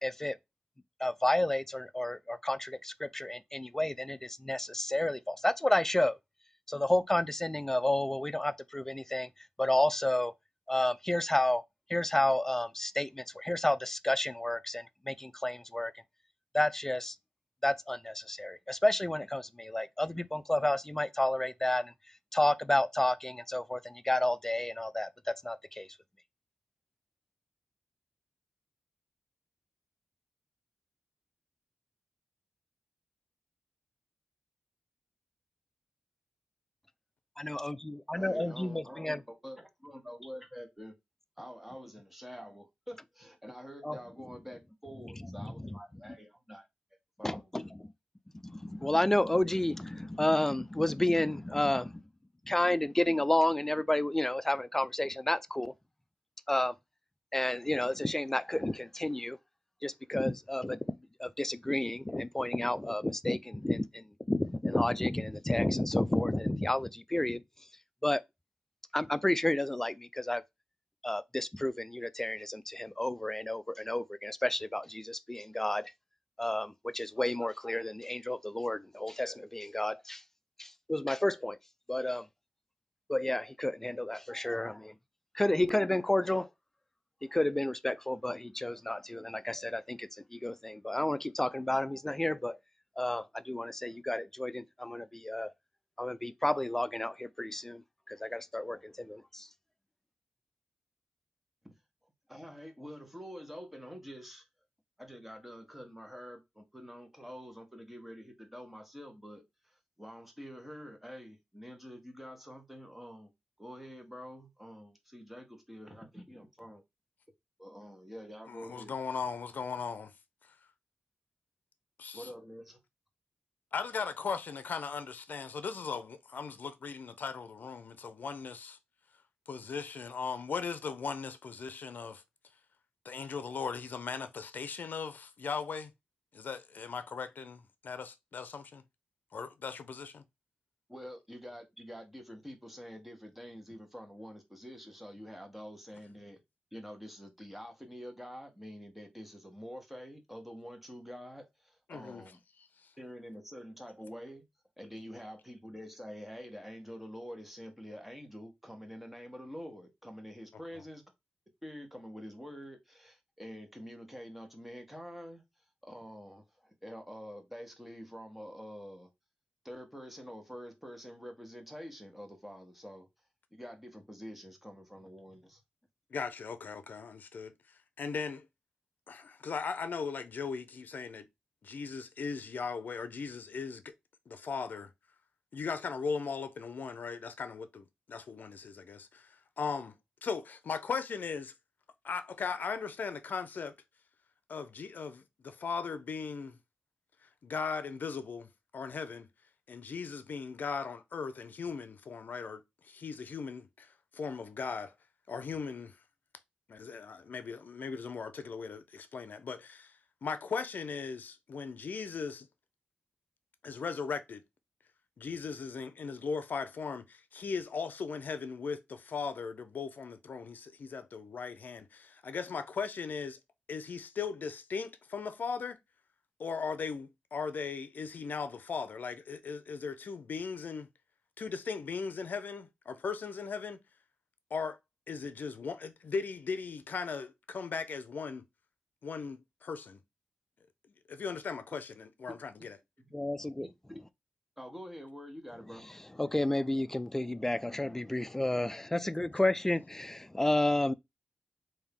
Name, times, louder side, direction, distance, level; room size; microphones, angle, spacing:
voice 1, 0.0-0.4 1.0-6.2 6.7-9.3 9.6-10.3 10.7-11.6 11.9-15.9 16.5-17.2 17.6-21.9 22.3-25.9 37.4-39.2 43.8-44.0 45.3-45.8 47.2-47.9 48.4-52.0 52.5-55.7 56.5-56.7 57.3-59.4 59.8-60.9 61.2-67.4 68.0-68.2 68.9-70.4 71.0-75.9 76.4-80.2 80.6-81.6 81.9-82.3 83.1-84.9 85.3-86.5 87.2-92.6 93.0-95.5 96.0-99.5 243.1-243.7 246.2-250.9, left 1 dB, 15° left, 0.3 m, -31 dB
voice 2, 38.1-40.9 41.4-46.6 47.2-47.7 101.6-101.7 102.3-104.5 105.0-109.4 110.0-113.3 113.6-116.8 117.6-118.9 122.1-122.8 140.9-146.4 146.7-152.4 153.0-154.4 154.8-161.0 161.6-165.4 165.8-169.1 169.6-173.1 173.5-175.6 242.6-242.7 243.0-243.1 244.6-245.9, equal, 5° right, 1.1 m, -47 dB
voice 3, 118.5-120.1 122.0-122.3 123.7-128.8 129.5-132.2 133.0-135.9 136.3-138.8 139.3-140.2 151.9-152.2 176.1-177.5 178.0-178.5 179.1-181.3 181.6-183.9 184.3-184.9 185.5-189.3 189.6-189.9 190.2-191.5 192.0-193.7 194.5-196.5 197.4-198.5 198.7-199.3 199.7-204.9 205.3-205.9 206.7-209.9 210.2-212.5 213.6-214.4 215.2-223.4 223.7-225.8 226.4-230.9 231.4-233.8 234.5-234.8 235.1-238.4 239.0-240.0 241.1-242.8, left 5 dB, 80° left, 0.5 m, -38 dB
3.5 x 2.6 x 3.4 m
wide cardioid pair, 80°, 3 cm